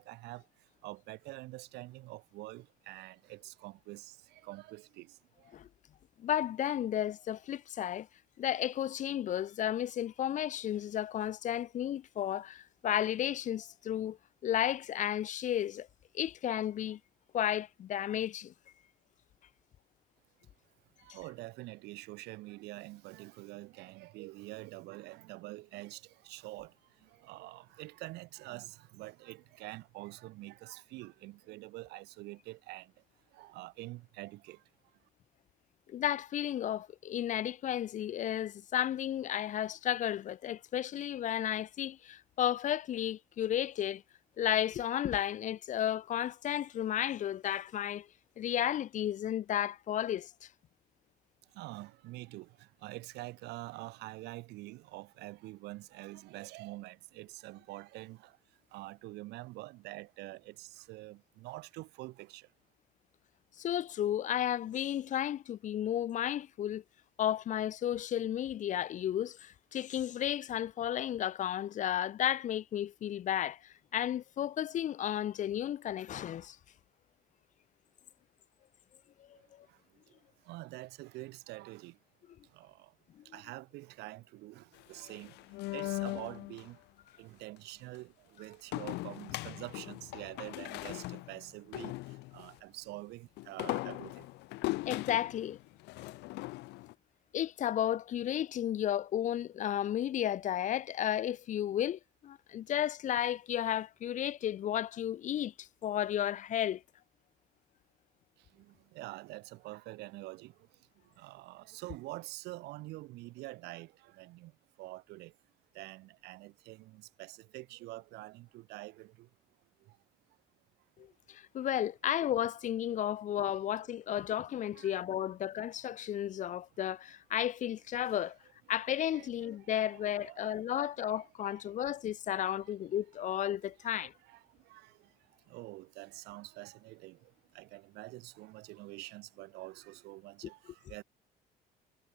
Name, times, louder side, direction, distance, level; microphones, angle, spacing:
voice 1, 0.0-5.6 20.9-35.0 51.4-62.5 79.3-82.0 82.4-83.0 83.2-86.8 87.2-94.3 94.7-94.8 108.4-115.4 115.7-119.3 119.8-120.0 121.0-121.1 122.7-122.8 124.1-124.2 124.7-125.0 126.2-126.3 129.1-129.3 129.9-131.6 132.5-132.7 133.8-141.0, right 20 dB, 85° right, 0.8 m, -47 dB
voice 2, 6.2-8.1 8.4-15.9 16.1-17.0 17.3-18.5 35.9-44.0 44.4-48.1 48.4-50.5 63.6-66.8 67.2-76.6 83.2-83.3 94.9-95.6 96.0-96.2 97.3-106.8 121.0-128.4 128.7-134.1, left 11 dB, 50° left, 0.6 m, -33 dB
sound 1, 84.8-86.7 88.7-92.6 93.4-96.9, left 21 dB, 85° left, 0.6 m, -39 dB
cardioid pair, 110°, 17 cm